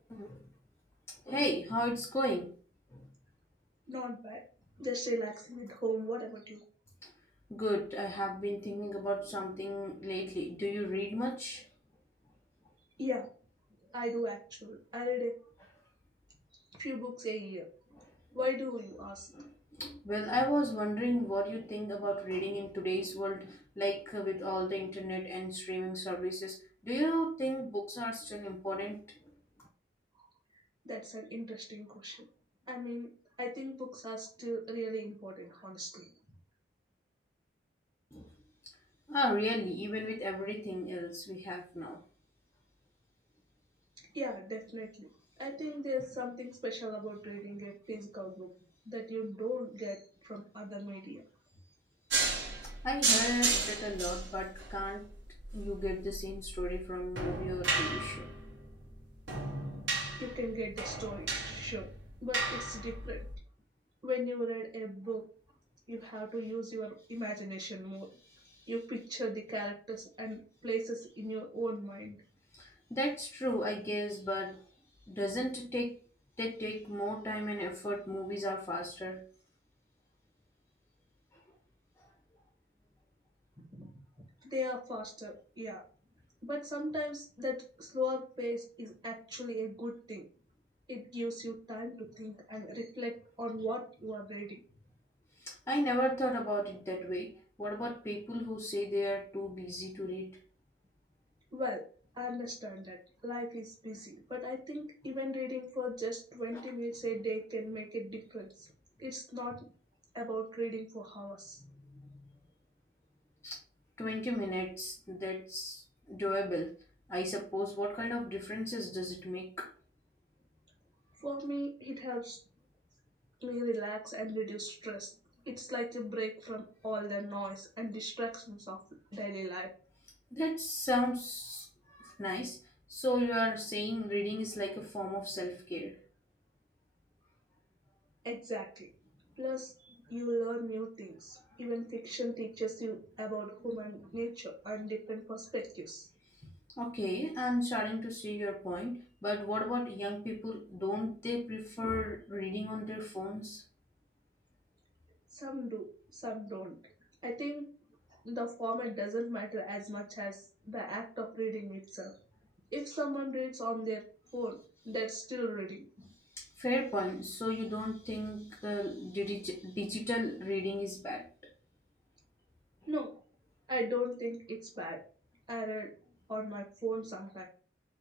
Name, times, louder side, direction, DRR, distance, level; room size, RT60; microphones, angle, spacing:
voice 1, 0.1-0.4 1.1-2.5 2.9-3.0 7.0-7.1 7.5-11.6 19.3-26.6 26.8-29.0 38.1-38.3 39.1-42.0 52.6-55.1 55.5-58.3 68.3-68.7 72.6-74.6 75.1-76.0 76.4-79.2 95.4-97.3 97.6-100.4 106.5-106.6 111.9-112.2 113.4-113.6 114.0-115.8 116.1-116.7 117.1-119.7 130.3-132.6 132.9-135.9 146.8-153.6 166.4-171.3, equal, 15° left, 2 dB, 0.4 m, -35 dB
voice 2, 3.9-4.4 4.8-6.6 13.0-13.3 13.9-15.3 16.7-17.7 18.3-19.3 30.8-32.2 32.7-33.1 33.4-36.1 44.1-45.1 45.4-48.5 48.8-51.2 60.2-61.9 62.2-63.2 64.0-65.2 65.9-68.1 68.7-72.2 83.7-83.9 84.5-85.8 86.4-90.2 90.9-94.6 101.5-101.9 102.1-108.7 109.0-109.7 110.1-111.6 121.2-122.4 123.4-125.1 125.5-128.8 129.1-129.7 138.2-138.9 139.4-146.1 155.3-155.9 156.1-156.8 157.2-157.6 158.2-162.1 162.7-164.0 164.3-164.6 164.8-166.1 172.9-173.2 173.7-175.0 175.5-175.9 176.3-177.5, equal, 25° right, 0 dB, 1.0 m, -38 dB
sound 1, 52.1-63.4, right 3 dB, 80° right, 1.0 m, -35 dB
4.2 x 2.1 x 3.1 m, 0.40 s
head